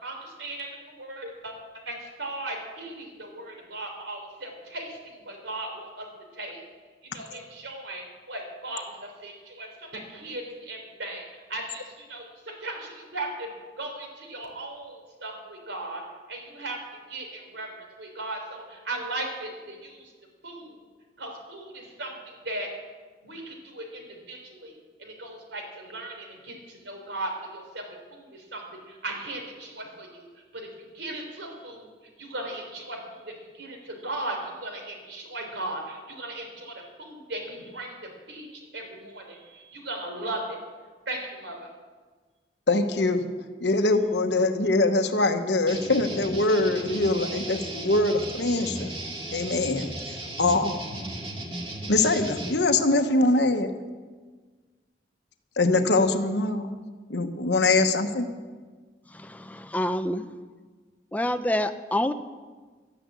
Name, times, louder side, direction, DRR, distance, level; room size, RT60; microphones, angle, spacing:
voice 1, 0.0-6.1 6.3-6.6 7.0-13.5 13.8-16.0 16.3-16.8 17.1-20.1 20.4-20.7 21.2-22.7 23.2-24.7 25.0-27.8 28.1-30.3 30.5-31.9 32.2-40.6 41.1-41.7, right 2 dB, 85° right, 2 dB, 3.6 m, -37 dB
voice 2, 42.7-43.2 43.6-48.9 49.3-49.9 50.4-50.8 51.9-53.7 55.6-56.7 57.1-58.3, left 2 dB, 70° left, 7 dB, 1.1 m, -23 dB
sound 1, 45.7-52.5, right 1 dB, 30° right, 2.0 m, -36 dB
voice 3, 59.1-60.3 61.1-62.1, left 1 dB, 10° left, 10 dB, 0.5 m, -27 dB
13.0 x 10.0 x 8.3 m, 1.4 s
head